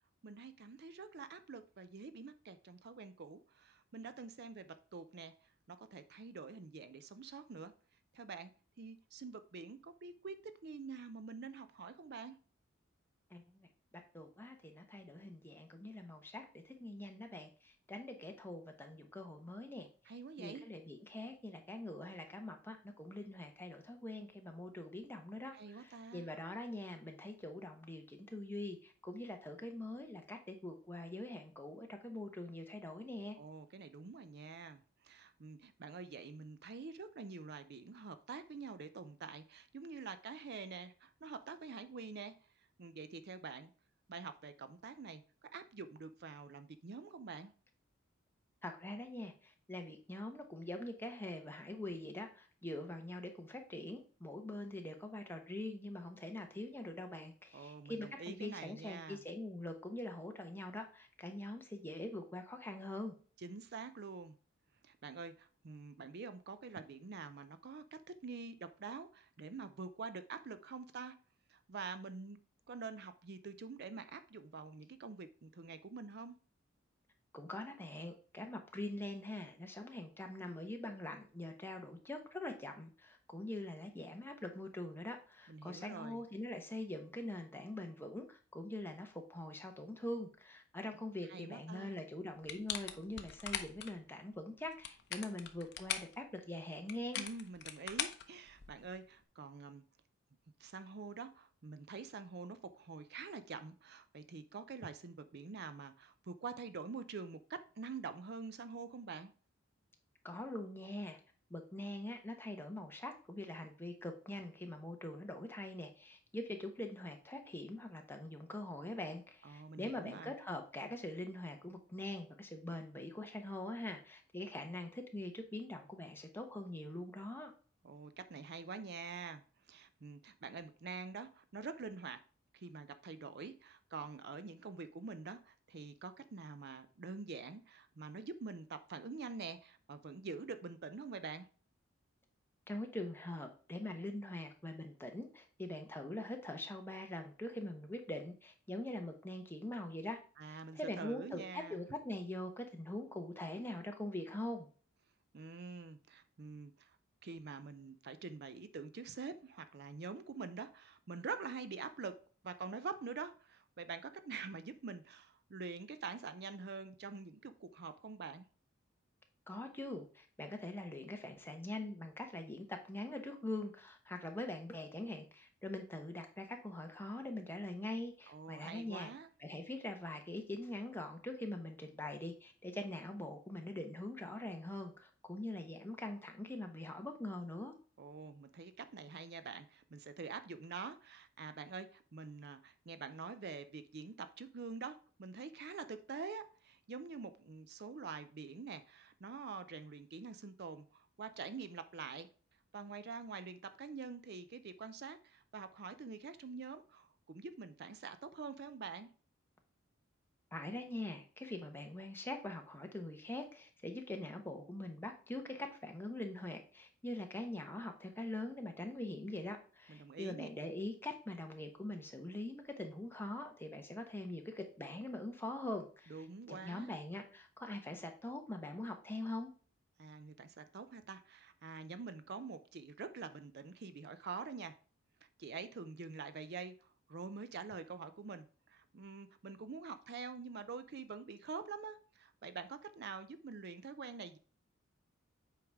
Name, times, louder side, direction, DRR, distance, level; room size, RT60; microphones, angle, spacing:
voice 1, 0.2-5.3 5.7-7.7 8.1-8.5 8.8-12.4 20.1-20.7 25.5-26.3 33.4-42.3 42.8-43.7 44.1-45.2 45.5-47.5 57.5-59.2 63.4-64.4 64.8-71.2 71.5-72.4 72.7-76.4 85.5-86.2 91.3-91.9 97.1-99.8 100.6-109.3 119.4-120.3 127.8-132.2 132.5-141.5 150.4-151.8 155.3-157.0 157.2-162.2 162.4-168.5 178.3-179.3 188.0-202.3 202.7-209.1 219.9-220.5 226.1-226.9 230.0-234.7 235.4-244.4, right 5 dB, 55° right, 12 dB, 0.5 m, -46 dB
voice 2, 13.3-13.7 14.1-33.4 48.6-63.1 77.3-97.2 110.2-111.2 111.5-127.5 142.7-154.7 169.5-179.1 179.4-187.7 210.5-226.2 226.5-229.5, left 1 dB, 10° left, 4 dB, 1.0 m, -44 dB
sound 1, 92.5-93.9 94.7-96.2 96.9-98.9, left 9 dB, 55° left, 0.7 m, -41 dB
7.9 x 4.8 x 3.5 m, 0.40 s
head